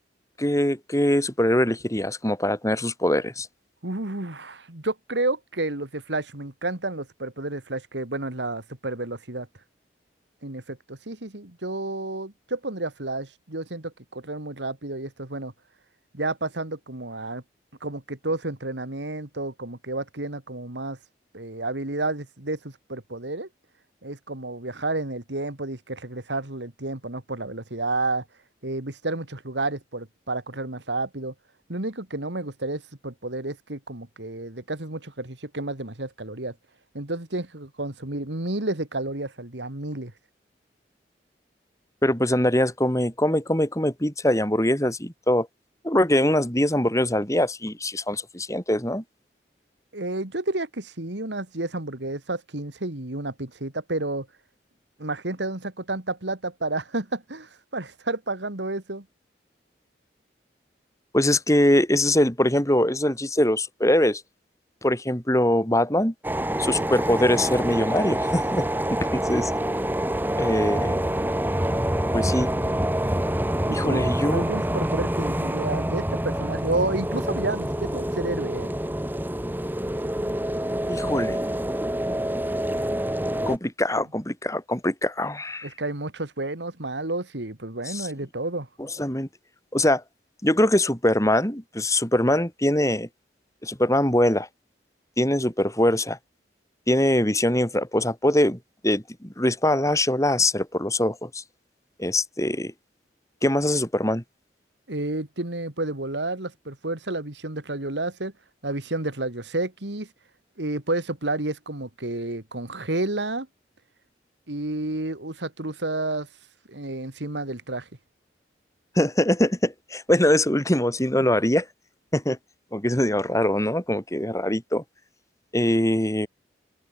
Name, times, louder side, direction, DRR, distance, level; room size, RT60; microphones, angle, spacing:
voice 1, 0.4-3.5 42.0-45.5 45.8-49.0 61.1-64.2 64.8-66.1 66.6-68.6 68.9-69.5 70.4-71.0 72.1-72.5 73.7-74.4 80.9-81.4 83.5-85.7 87.9-88.1 89.0-89.3 89.7-90.0 90.4-93.1 93.6-94.5 95.2-96.2 96.9-101.4 102.0-102.7 103.4-104.2 119.0-121.7 122.1-122.4 122.7-124.8 125.5-126.3, left 1 dB, 20° left, 5.7 m, -23 dB
voice 2, 3.8-9.5 10.4-15.5 16.1-17.4 17.8-21.0 21.3-23.5 24.0-28.2 28.6-31.3 31.7-36.5 36.9-40.1 49.9-54.3 55.0-59.1 73.7-78.7 85.6-88.7 104.9-108.3 108.6-110.1 110.6-113.5 114.5-116.3 116.7-117.9, right 2 dB, 85° right, 2.8 m, -30 dB
sound 1, 66.2-83.6, right 1 dB, 10° right, 2.8 m, -26 dB
open air
head